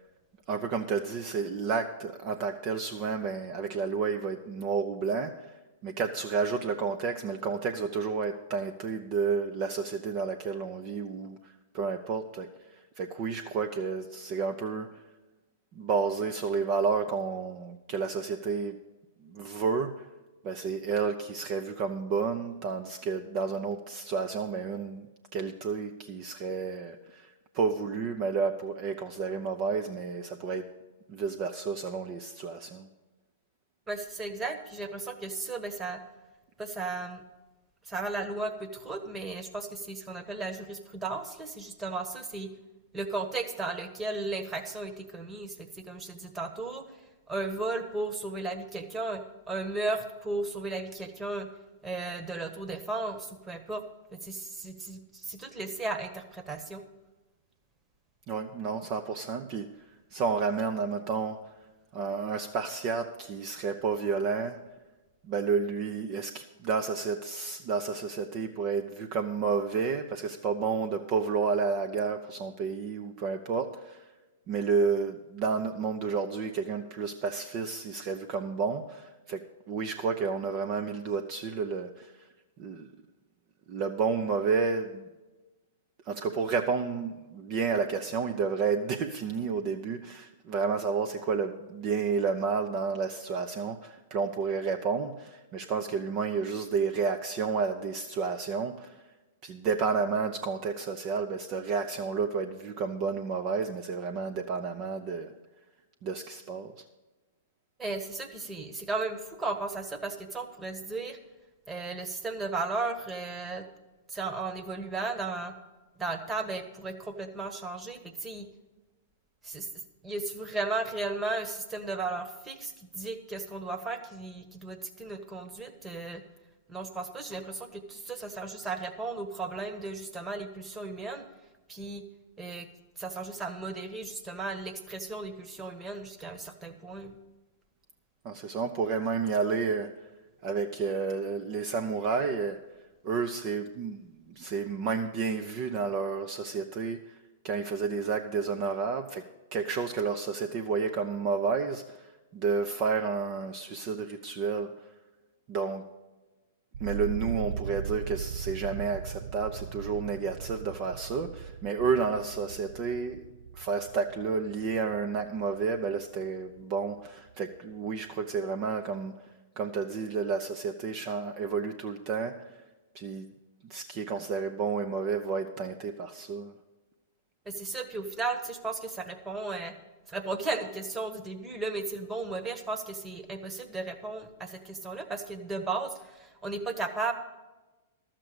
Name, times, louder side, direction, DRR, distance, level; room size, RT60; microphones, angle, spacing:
voice 1, 0.5-15.0 15.7-18.8 19.2-20.1 20.4-25.1 25.3-27.3 27.5-30.7 31.1-32.9 58.3-59.7 60.1-61.5 61.9-64.6 65.2-74.1 74.5-82.3 82.6-82.9 83.7-85.1 86.0-99.0 99.4-105.3 106.0-106.8 138.2-140.1 140.4-142.6 143.0-147.2 147.4-149.2 149.5-154.7 155.5-155.9 156.8-163.2 163.5-169.1 169.6-172.6 172.9-173.3 173.7-176.5, right 5 dB, 40° right, 5 dB, 0.7 m, -31 dB
voice 2, 33.9-36.0 36.6-37.2 37.9-42.5 42.9-46.8 47.3-51.5 51.8-53.8 54.1-56.8 107.8-111.2 111.7-113.7 114.1-115.5 116.0-118.5 119.4-119.7 120.0-126.2 126.7-131.2 131.7-132.0 132.4-132.7 133.0-137.2 177.4-179.7 180.1-187.1, right 3 dB, 15° right, 6 dB, 1.3 m, -35 dB
sound 1, 156.7-166.7 167.0-167.7, right 6 dB, 60° right, 0.3 m, -39 dB
12.5 x 7.5 x 6.5 m, 1.1 s
figure-of-eight pair, 105°, 0 cm